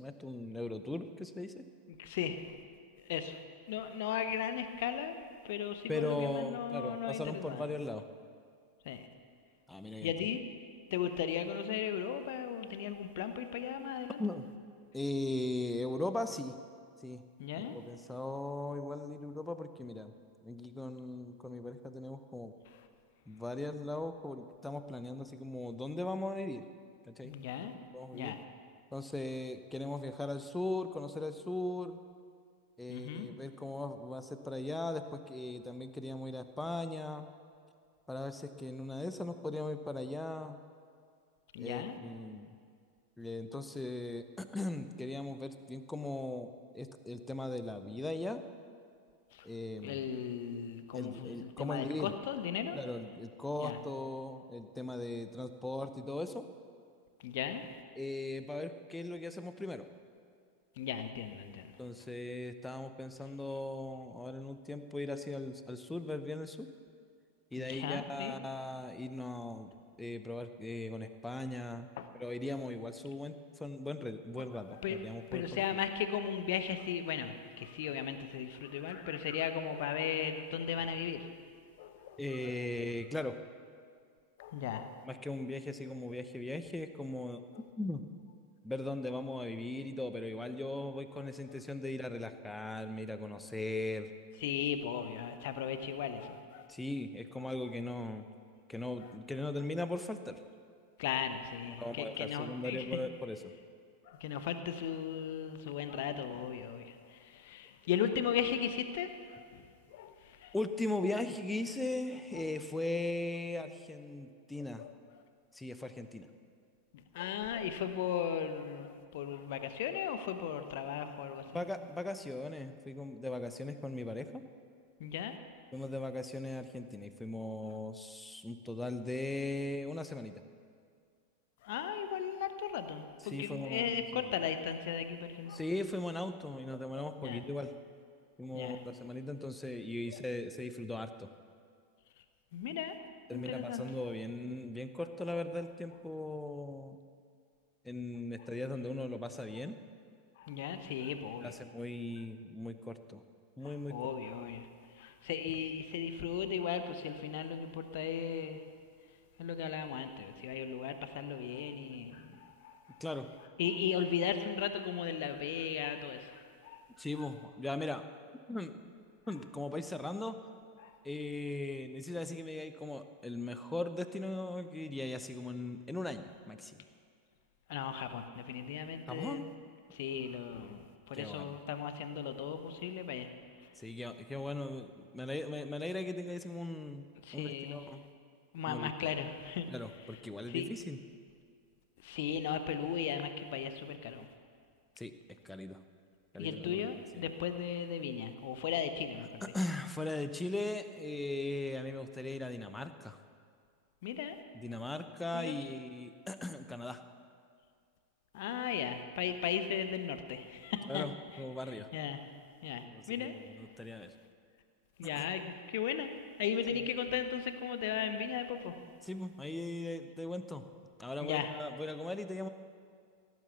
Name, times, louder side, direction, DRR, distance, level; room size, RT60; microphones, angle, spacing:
voice 1, 0.0-1.6 5.9-8.0 9.7-10.1 14.2-14.5 14.9-16.6 17.0-17.2 17.6-20.1 20.4-22.5 23.3-26.6 27.1-27.3 27.9-28.3 28.9-32.0 32.8-37.3 38.1-40.6 41.6-42.6 43.2-48.4 49.4-50.0 50.9-52.1 52.7-56.5 58.0-59.9 61.8-66.7 67.5-69.7 70.0-71.9 72.1-75.6 78.9-79.0 82.2-83.4 85.1-87.4 87.8-88.0 88.6-94.1 96.7-98.3 98.7-100.4 101.8-103.4 110.5-114.8 115.5-116.3 121.5-124.4 125.7-130.4 133.3-134.2 135.5-137.7 138.4-141.3 143.3-147.0 147.8-149.8 151.4-153.2 153.6-154.0 163.0-163.3 167.0-168.0 168.5-168.7 169.3-170.4 171.0-176.8 179.1-179.5 181.1-181.5 183.8-188.0 188.7-188.9 189.7-191.0 195.0-195.1 195.4-195.8 196.3-197.2 199.5-203.2 204.5-207.0 210.9-211.1 211.4-211.9 212.8-214.1 215.2-215.3 219.0-220.6 221.0-222.5, left 2 dB, 5° left, 9 dB, 0.8 m, -39 dB
voice 2, 1.9-2.5 3.0-3.4 3.7-7.7 8.8-9.1 10.0-10.4 10.9-14.2 17.4-17.8 22.6-22.9 27.2-27.7 28.1-28.4 32.9-33.3 41.5-42.0 49.3-49.5 49.8-52.8 53.6-53.8 57.2-57.7 60.8-61.7 67.6-68.4 72.0-72.1 74.4-81.3 81.8-82.6 84.4-85.1 87.5-87.6 93.3-93.4 94.4-96.7 99.0-99.1 101.0-103.0 104.0-110.5 112.3-112.4 114.8-114.9 116.9-121.6 125.0-125.4 127.6-127.8 131.6-135.7 136.9-137.4 138.5-138.8 140.1-140.2 142.5-143.0 143.3-143.9 148.4-148.5 150.4-151.6 153.6-154.7 154.9-158.6 159.4-163.0 163.6-166.8 170.8-171.0 177.7-179.4 179.9-183.7 187.2-187.9 188.5-189.7 190.0-190.2 190.5-190.7 192.0-194.3 196.4-199.5 204.0-204.4 205.3-205.7 208.3-211.1 211.3-213.3 213.9-214.0 215.0-216.1 216.4-218.8 221.2-221.6, left 9 dB, 50° left, 9 dB, 1.0 m, -37 dB
17.0 x 9.5 x 6.9 m, 2.1 s
figure-of-eight pair, 90°, 0 cm